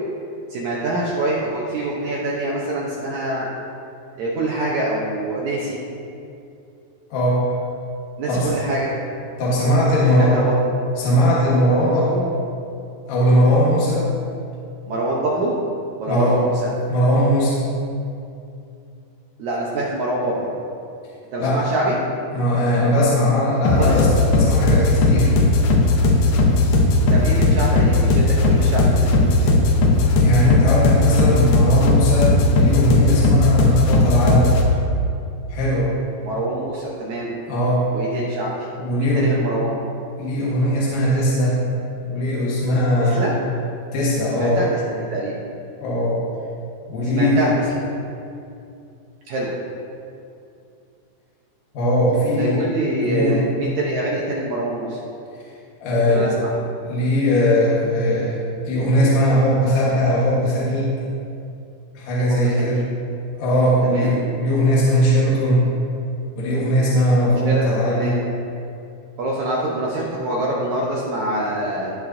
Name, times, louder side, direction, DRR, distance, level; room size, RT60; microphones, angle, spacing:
voice 1, 0.5-3.5 4.2-5.8 8.2-8.9 10.1-10.7 14.9-15.6 16.0-16.7 19.4-20.5 21.3-22.0 23.8-24.0 27.1-29.7 36.2-37.4 37.9-38.7 39.0-39.8 43.0-43.3 44.3-45.3 47.0-47.5 49.3-49.5 52.4-55.0 55.9-56.5 62.3-62.8 63.8-64.1 67.4-68.2 69.2-71.9, right 1 dB, 70° right, -4 dB, 1.8 m, -25 dB
voice 2, 7.1-7.4 8.3-8.6 9.4-10.4 11.0-12.3 13.1-14.0 16.1-16.4 16.9-17.6 21.4-21.6 22.3-25.4 30.2-34.6 35.5-36.0 37.5-37.9 38.8-39.4 40.2-41.6 42.0-43.2 43.9-44.6 45.8-46.2 46.9-47.5 51.7-52.7 53.0-53.4 55.8-56.3 56.9-58.4 58.7-60.9 62.0-62.8 63.4-65.6 66.3-68.2, equal, 65° left, -7 dB, 2.8 m, -19 dB
sound 1, 23.7-34.6, left 2 dB, 85° left, 2.9 m, -17 dB
17.5 x 6.1 x 2.6 m, 2.6 s
omnidirectional pair, 4.4 m